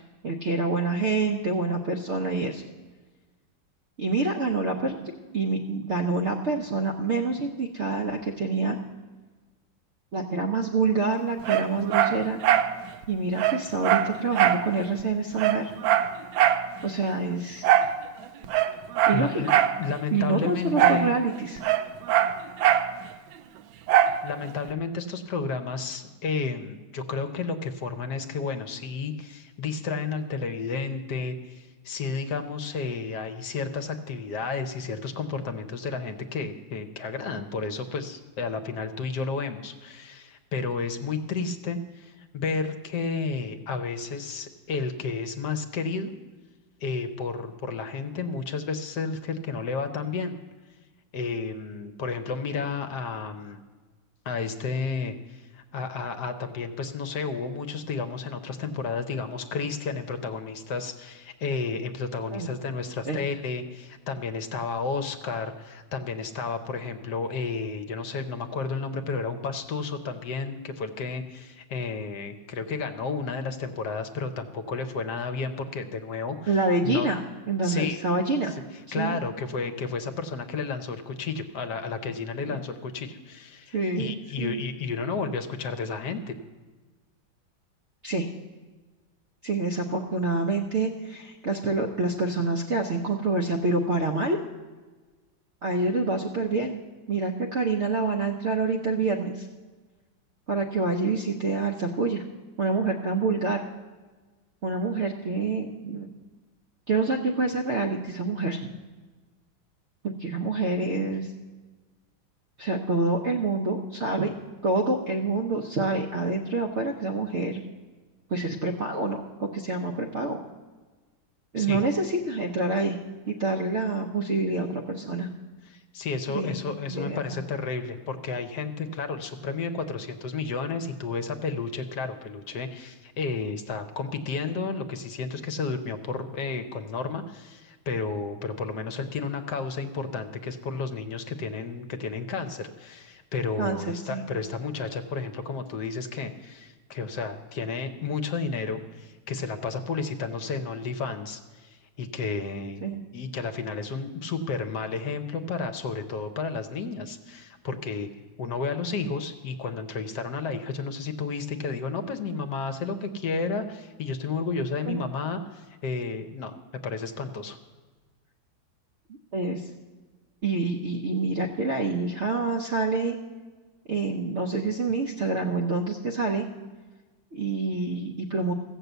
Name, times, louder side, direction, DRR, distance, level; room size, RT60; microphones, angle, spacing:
voice 1, 0.2-2.6 4.0-8.8 10.1-12.4 13.1-15.7 16.8-17.7 19.1-19.4 20.1-21.6 62.3-62.5 63.1-63.2 76.5-77.2 77.5-78.5 78.9-79.2 82.5-82.6 83.7-84.6 88.0-88.3 89.4-94.4 95.6-96.8 97.1-99.5 100.5-102.2 102.6-103.7 104.6-106.1 106.9-108.7 110.0-111.3 112.6-114.3 114.6-117.6 118.3-120.4 121.5-123.0 123.3-125.3 126.3-127.4 143.6-144.2 152.8-153.0 164.9-165.0 169.3-169.7 170.4-173.2 173.9-176.5 177.3-178.5, right 3 dB, 60° right, 2 dB, 0.7 m, -27 dB
Dog, 11.4-12.7 13.0-13.1 13.4-14.7 15.0-15.1 15.4-16.7 17.6-18.0 18.4-19.8 20.8-21.1 21.4-22.9 23.9-24.2 24.7-24.8, right 11 dB, 85° right, 1.3 m, -21 dB
voice 2, 19.1-19.5 19.8-21.1 24.2-46.1 46.8-50.3 51.1-53.6 54.3-77.1 77.6-78.0 78.9-86.3 121.6-121.8 125.7-152.8 153.1-158.1 158.4-166.5 166.8-167.6, left 4 dB, 65° left, 8 dB, 1.2 m, -32 dB
15.0 x 6.7 x 8.0 m, 1.3 s
omnidirectional pair, 2.1 m